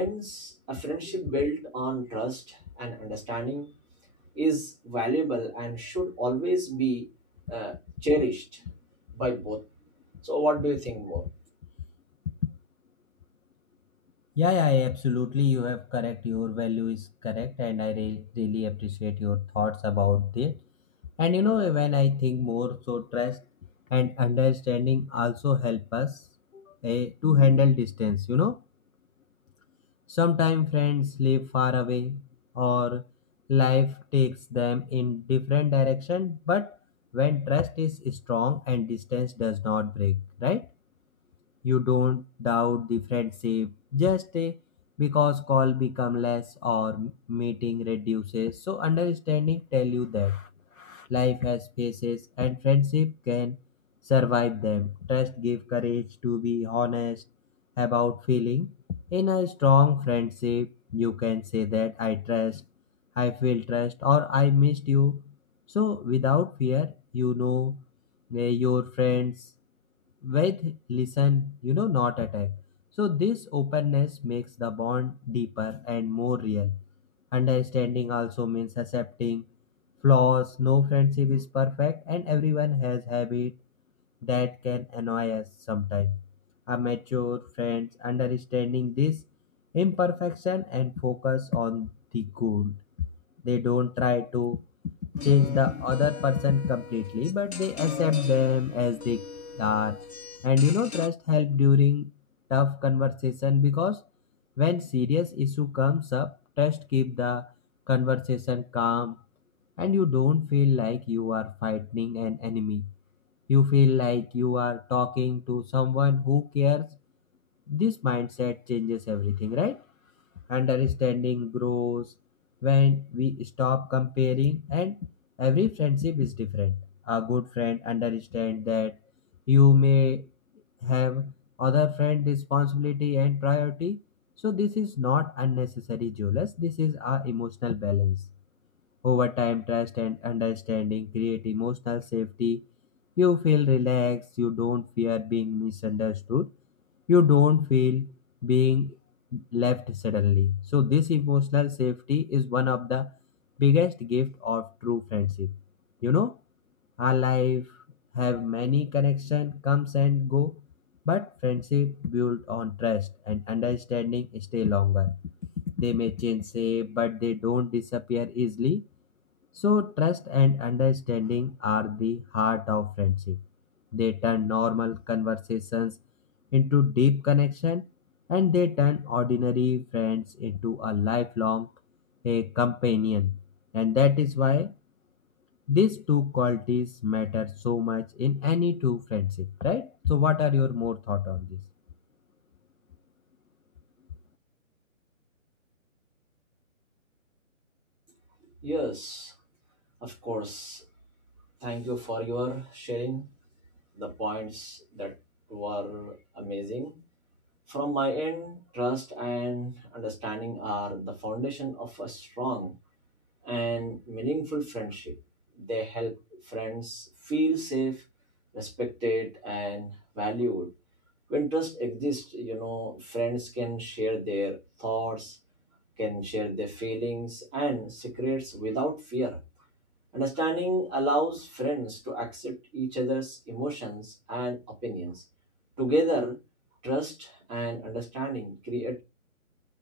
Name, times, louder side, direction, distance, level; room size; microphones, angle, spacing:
voice 1, 0.0-3.7 4.3-7.1 7.5-7.7 8.0-8.6 9.1-9.6 10.2-11.2 198.6-199.3 200.0-200.8 201.6-203.2 204.0-205.1 205.5-207.0 207.7-212.7 213.4-215.1 215.6-216.1 216.4-218.0 218.5-220.7 221.3-225.4 226.0-229.4 230.1-235.2 235.8-236.4 236.8-239.0, right 1 dB, 10° right, 2.1 m, -31 dB
voice 2, 14.4-20.6 21.2-23.4 23.9-26.3 26.5-28.6 30.1-32.2 32.5-33.0 33.5-36.8 37.1-40.7 41.6-44.5 45.0-53.6 54.0-57.2 57.8-58.7 59.1-62.6 63.2-65.2 65.7-67.8 68.3-69.5 70.2-72.5 73.0-76.7 77.3-79.4 80.0-83.5 84.2-86.2 86.7-89.2 89.7-92.7 93.4-94.6 95.1-99.2 99.6-100.0 100.4-102.1 102.5-104.0 104.6-107.5 107.9-109.2 109.8-112.9 113.5-116.9 117.7-119.8 120.5-122.1 122.6-124.9 125.4-126.8 127.1-129.0 129.5-130.3 130.8-131.3 131.6-134.0 134.4-138.3 139.0-142.6 143.2-146.5 147.1-148.1 148.4-148.9 149.3-153.1 153.6-155.5 156.0-156.4 157.0-157.8 158.1-160.6 161.1-165.1 165.8-168.8 169.5-173.4 173.9-176.0 176.5-177.8 178.3-181.7 182.2-183.3 183.7-184.7 185.7-191.6, left 7 dB, 65° left, 0.7 m, -25 dB
sound 1, 95.2-101.1, left 5 dB, 50° left, 1.5 m, -39 dB
5.4 x 5.0 x 4.3 m
figure-of-eight pair, 150°, 42 cm